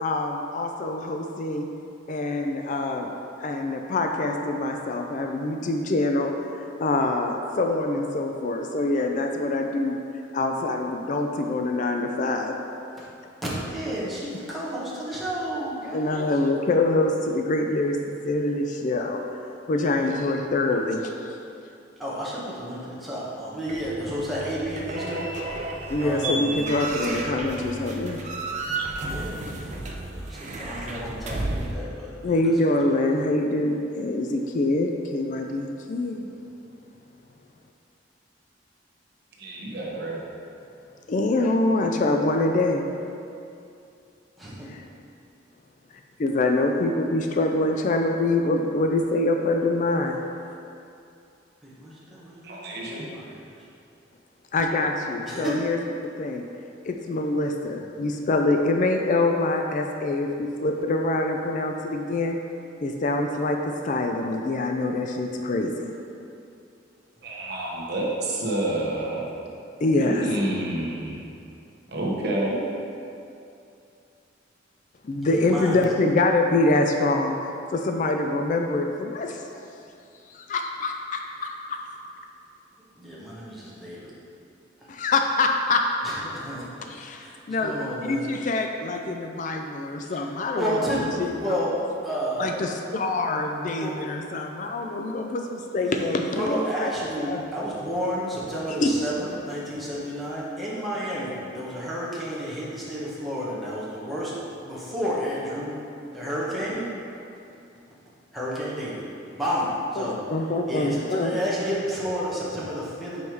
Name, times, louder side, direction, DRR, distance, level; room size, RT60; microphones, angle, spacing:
voice 1, 0.0-1.7 2.1-3.1 3.4-10.0 10.3-12.6 14.5-14.6 15.9-19.2 19.7-21.4 25.9-28.2 28.7-28.9 30.9-31.1 32.2-36.3 41.1-42.8 44.6-44.8 46.2-50.2 54.5-56.4 56.8-62.4 62.8-65.9 69.8-70.3 75.0-77.4 77.7-79.6 80.3-81.8 84.9-85.8 86.8-87.7 88.0-91.6 92.4-96.9 97.2-97.5 98.8-99.1 110.0-111.4, left 2 dB, 40° left, 3 dB, 0.3 m, -25 dB
voice 2, 13.7-16.3 19.9-20.1 22.0-25.3 26.0-26.6 29.0-29.7 30.0-32.1 44.4-44.7 51.6-53.4 55.2-55.6 75.1-75.9 83.0-84.1 86.0-86.6 87.2-88.3 90.1-90.2 90.6-92.6 93.8-94.0 95.8-104.3 104.6-105.7 106.1-106.9 108.3-110.2 110.7-113.2, equal, ahead, -8 dB, 1.1 m, -31 dB
sound 1, 23.7-31.7, right 2 dB, 40° right, 0.6 m, -32 dB
voice 3, 39.4-40.2 52.4-53.0 67.2-69.2 70.0-71.2 71.9-72.6, right 1 dB, 55° right, -3 dB, 1.1 m, -28 dB
5.4 x 4.7 x 4.6 m, 2.6 s
head